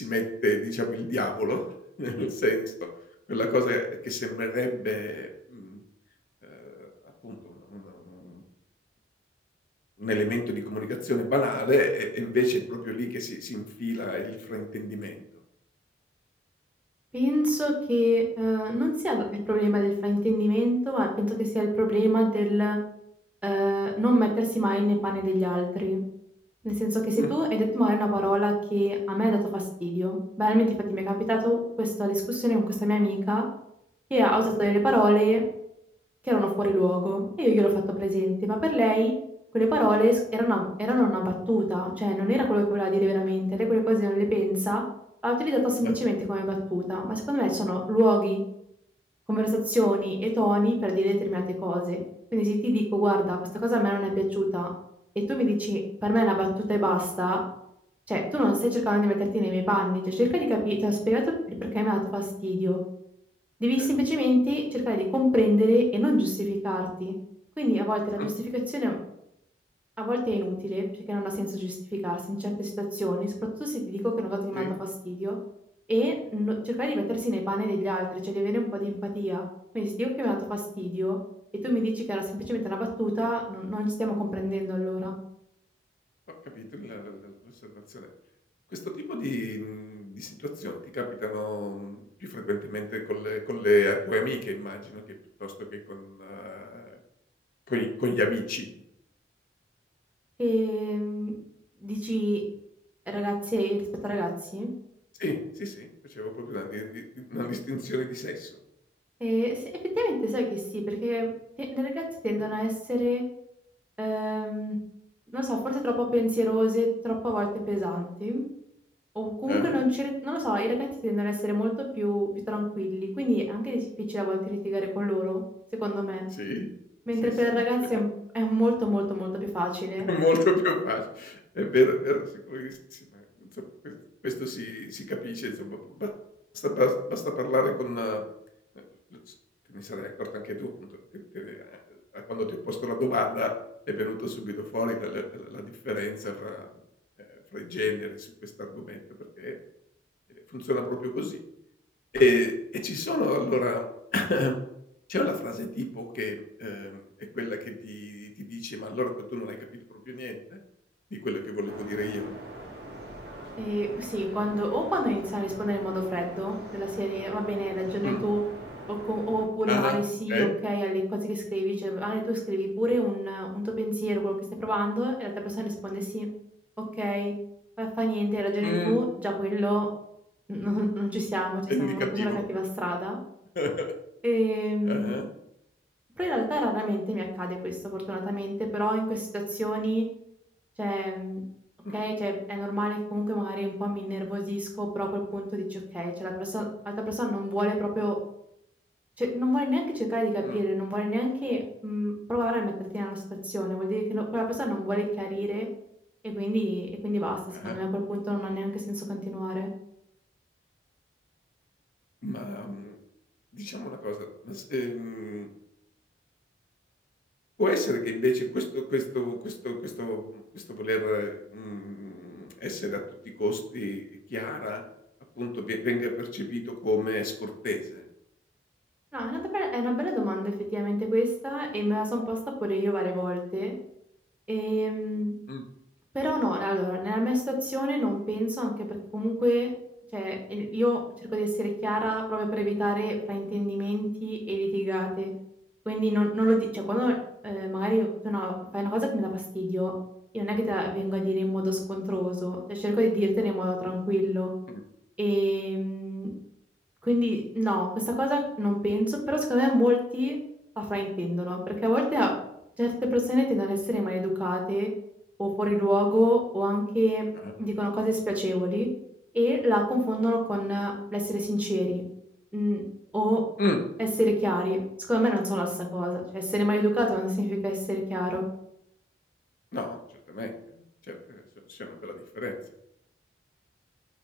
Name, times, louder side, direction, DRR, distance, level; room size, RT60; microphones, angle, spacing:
voice 1, 0.0-1.7 2.0-2.9 3.3-5.8 6.4-6.9 7.2-8.4 10.0-15.3 27.2-27.3 34.5-34.6 45.8-46.0 63.8-63.9 68.2-68.3 74.5-74.8 86.5-88.1 88.7-95.0 95.4-95.5 95.9-96.9 97.7-98.7 105.2-105.9 106.1-108.5 112.4-112.5 119.5-119.8 126.4-126.7 127.2-127.9 130.1-133.9 134.2-136.1 136.6-138.2 138.8-138.9 139.7-140.7 141.1-141.8 142.1-143.5 143.9-146.7 147.3-149.0 149.4-149.5 150.5-151.4 152.1-152.5 152.8-153.9 154.1-154.6 155.1-157.0 157.3-160.6 161.1-162.3 168.0-168.2 169.7-170.0 170.3-170.5 178.6-179.0 181.7-182.4 183.6-183.9 184.8-185.3 191.8-192.0 200.4-200.6 207.5-207.8 212.2-213.0 213.5-215.5 217.6-223.0 223.4-224.0 224.3-224.8 225.4-228.0 235.5-235.6 254.7-254.8 267.4-267.5 273.6-273.8 279.7-280.0 280.3-280.5 281.1-281.4 281.7-282.6, left 1 dB, 50° left, 5 dB, 0.6 m, -30 dB
voice 2, 17.1-22.8 23.4-26.0 26.6-33.5 34.1-35.4 36.2-39.1 39.5-44.8 45.2-48.4 49.3-52.0 52.3-54.7 55.3-57.4 58.1-61.2 61.7-62.8 63.6-67.1 67.6-68.9 70.0-71.7 72.0-73.3 73.6-75.4 75.9-79.4 79.7-81.2 81.6-85.2 100.4-101.3 101.8-102.4 103.1-104.7 109.2-109.6 109.9-111.3 111.7-113.2 114.0-114.8 115.3-118.4 119.1-125.4 125.8-126.2 127.1-128.1 128.3-130.1 163.6-168.4 168.9-174.3 174.6-176.3 177.0-177.3 177.8-179.9 180.5-183.2 184.2-185.2 186.2-190.1 190.8-191.4 191.9-196.6 197.0-198.1 199.2-205.7 206.2-207.4 207.6-209.7 229.1-233.7 234.5-235.3 236.1-239.7 240.1-241.0 241.3-245.3 245.9-247.1 247.4-249.9 250.3-254.5 255.2-256.3 257.0-260.4 260.8-262.3 262.8-264.9 265.4-267.3 267.6-268.9 269.3-272.0 272.5-272.8 273.1-273.4 274.0-274.8 275.1-278.4, equal, 10° right, 1 dB, 0.8 m, -27 dB
sound 1, 161.7-169.5, right 1 dB, 70° right, 1.1 m, -42 dB
4.1 x 2.6 x 4.7 m, 0.77 s
head